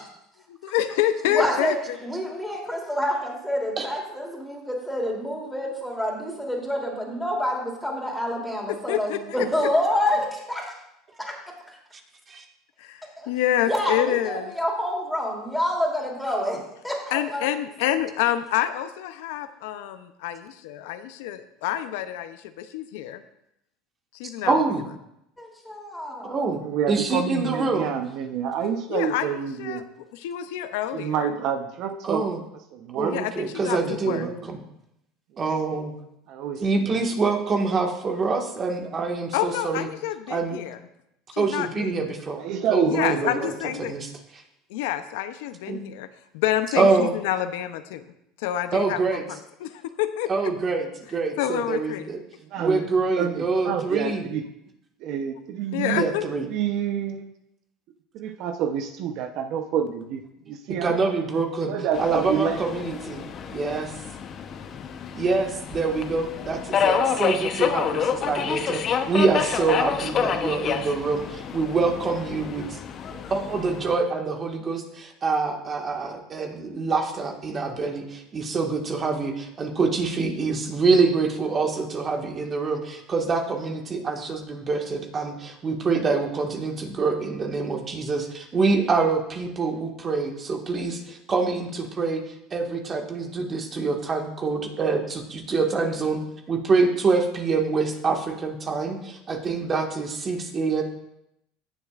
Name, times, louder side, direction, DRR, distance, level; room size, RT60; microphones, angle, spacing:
voice 1, 0.7-2.0 8.7-9.2 13.3-14.5 17.1-23.2 24.1-24.6 28.9-29.3 29.6-29.8 30.2-31.3 33.1-33.8 34.1-34.2 39.3-40.8 41.3-41.9 42.9-43.9 44.7-46.1 46.3-48.0 48.4-50.3 51.4-52.1 54.0-54.1 55.7-56.3, left 12 dB, 80° left, 10 dB, 0.6 m, -27 dB
voice 2, 1.3-10.6 11.2-11.3 13.2-13.3 13.7-16.6 16.8-17.4 25.4-26.5, equal, 5° left, -1 dB, 2.9 m, -27 dB
voice 3, 24.4-24.8 26.2-27.9 32.0-32.4 32.9-34.6 35.4-35.9 36.6-39.9 40.3-40.6 41.4-42.4 42.7-43.4 43.8-44.4 45.7-45.8 46.7-47.2 48.7-49.2 50.3-52.2 52.6-54.3 55.9-56.4 60.8-61.7 62.0-63.9 65.1-72.8 73.1-96.2 96.5-100.8, right 4 dB, 30° right, 2 dB, 1.6 m, -25 dB
voice 4, 26.6-29.8 30.9-32.3 32.7-33.2 33.7-34.5 35.3-35.4 36.3-37.1 42.4-43.5 52.4-54.5 55.0-56.0 56.5-57.3 58.1-60.9 61.7-63.0, right 8 dB, 60° right, 7 dB, 0.8 m, -28 dB
Subway metro underground, 61.9-74.0, left 7 dB, 40° left, 0.8 m, -28 dB
17.0 x 7.1 x 2.4 m, 0.80 s
supercardioid pair, 110°, 0 cm